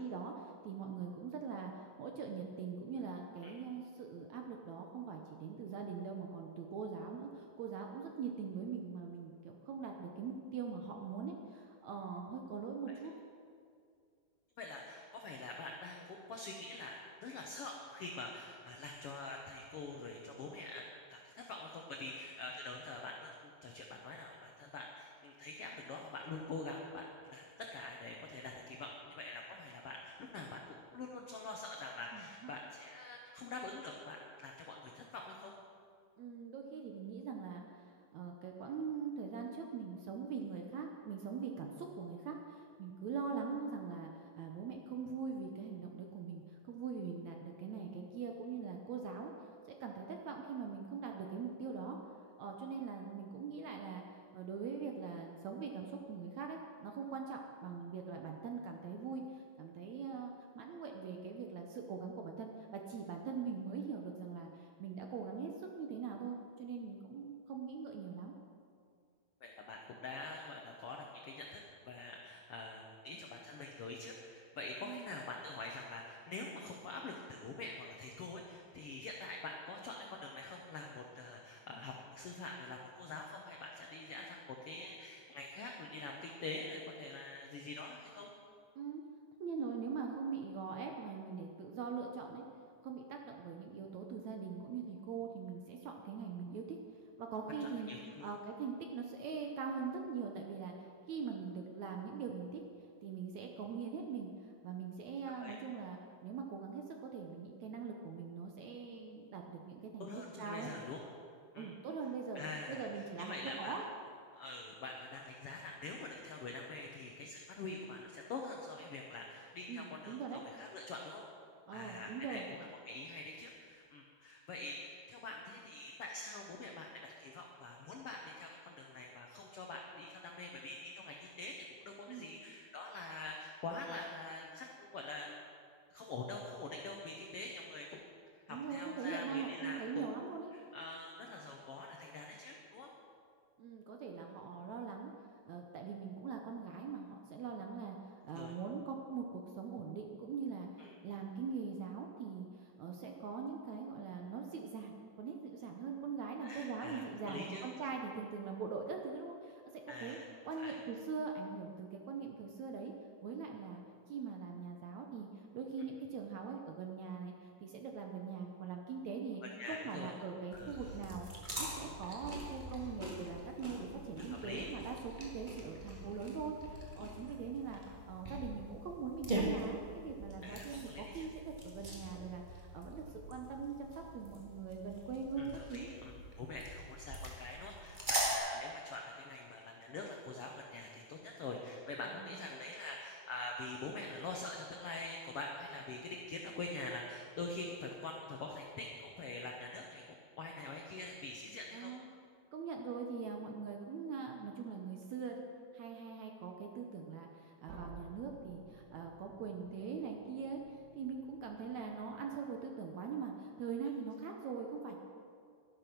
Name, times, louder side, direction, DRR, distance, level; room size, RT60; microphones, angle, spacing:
voice 1, 0.0-13.1 32.1-32.2 36.2-37.8 38.1-49.3 49.8-52.0 52.4-54.0 54.3-68.3 74.8-75.1 88.8-89.0 89.4-92.4 92.8-96.8 97.2-97.9 98.2-102.6 103.0-104.3 104.6-110.1 110.4-110.7 111.6-113.8 119.7-120.4 121.7-122.5 132.1-132.3 138.5-140.5 143.6-145.1 145.5-148.0 148.2-159.6 159.9-160.2 160.5-162.9 163.2-163.8 164.1-169.4 169.7-185.9 192.0-192.3 201.7-202.1 202.5-205.4 205.7-215.0, right 6 dB, 70° right, 2 dB, 1.9 m, -42 dB
voice 2, 14.6-20.8 21.1-35.5 69.4-71.6 71.8-88.3 97.6-98.3 105.4-105.5 110.0-111.0 111.5-111.7 112.3-113.8 114.4-121.2 121.7-135.4 135.9-138.0 138.3-140.1 140.5-142.9 148.3-148.5 150.8-151.0 156.4-157.6 159.9-160.2 160.6-160.8 169.6-170.1 170.5-170.9 174.4-174.7 180.4-181.3 185.4-200.0 200.4-201.9, left 3 dB, 90° left, 1 dB, 1.2 m, -46 dB
sound 1, 170.5-188.4, right 1 dB, 20° right, 1.6 m, -43 dB
sound 2, 207.7-212.4, right 5 dB, 85° right, 3.4 m, -56 dB
12.0 x 12.0 x 6.0 m, 2.2 s
omnidirectional pair, 4.2 m